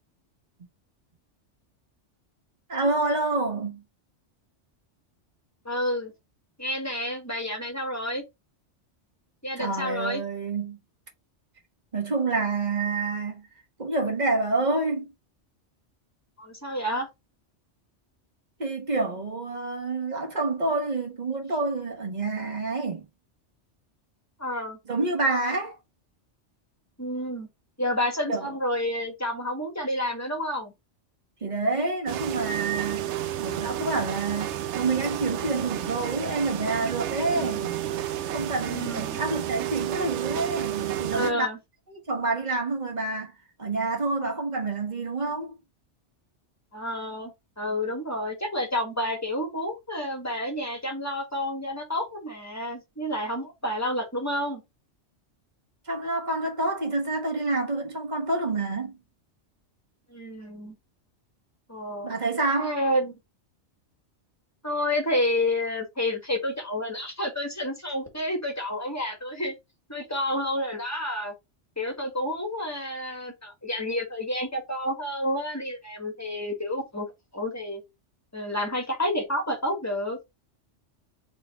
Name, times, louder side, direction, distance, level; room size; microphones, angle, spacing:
voice 1, 2.7-3.8 9.6-10.8 11.9-13.4 13.8-15.1 18.6-23.0 24.9-25.7 28.3-28.5 31.4-33.1 33.4-37.8 38.3-41.5 41.9-43.3 43.6-45.6 55.9-59.0 62.0-62.8, right 3 dB, 40° right, 1.4 m, -28 dB
voice 2, 5.6-6.1 6.6-8.2 9.4-10.2 16.4-17.1 24.4-24.8 27.0-27.5 27.8-30.7 37.3-37.6 38.6-39.2 41.1-41.6 46.7-54.6 60.1-60.8 61.7-62.2 62.6-63.2 64.6-69.5 69.9-71.3 71.8-77.1 77.3-77.8 78.3-80.2, left 1 dB, 15° left, 1.5 m, -30 dB
sound 1, 32.1-41.3, right 12 dB, 75° right, 0.9 m, -31 dB
3.8 x 3.2 x 4.1 m
omnidirectional pair, 1.2 m